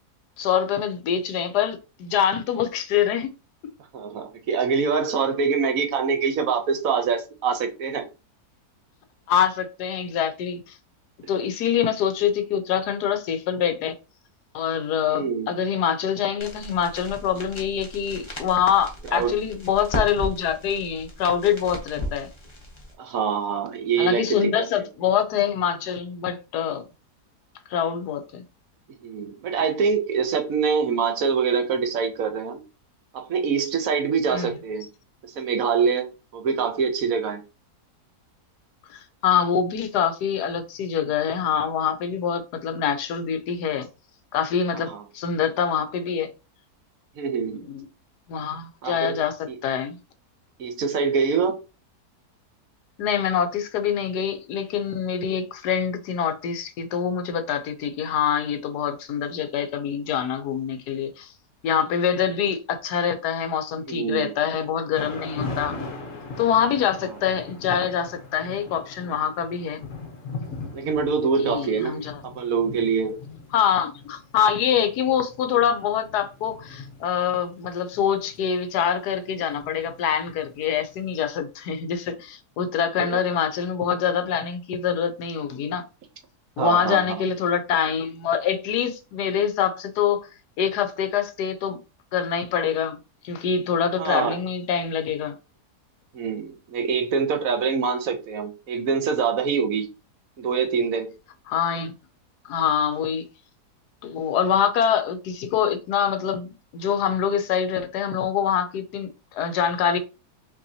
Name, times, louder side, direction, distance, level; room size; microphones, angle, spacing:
voice 1, 0.4-3.3 9.3-10.7 11.3-13.9 14.5-22.3 24.0-26.9 27.7-28.4 34.3-34.5 38.9-43.9 44.3-46.3 47.6-47.9 48.3-50.0 53.0-61.3 61.6-65.8 66.4-69.8 71.4-72.2 73.5-85.9 86.6-90.3 90.6-91.8 92.1-93.0 93.2-95.4 101.5-101.9 102.4-103.2 104.0-110.0, left 8 dB, 90° left, 1.2 m, -25 dB
voice 2, 3.9-8.0 15.1-15.5 19.1-19.3 23.0-24.7 29.0-32.6 33.1-34.9 35.4-37.4 44.9-45.0 47.2-47.6 48.8-49.2 49.5-49.6 50.6-51.5 63.9-64.3 70.7-72.0 72.3-73.1 83.1-83.2 86.6-87.2 94.0-94.4 96.1-99.9 100.4-101.1, right 6 dB, 65° right, 1.1 m, -24 dB
sound 1, 16.4-22.9, equal, 20° left, 0.9 m, -36 dB
Thunder / Rain, 64.9-81.0, left 3 dB, 55° left, 1.2 m, -39 dB
5.4 x 3.0 x 2.7 m
omnidirectional pair, 1.7 m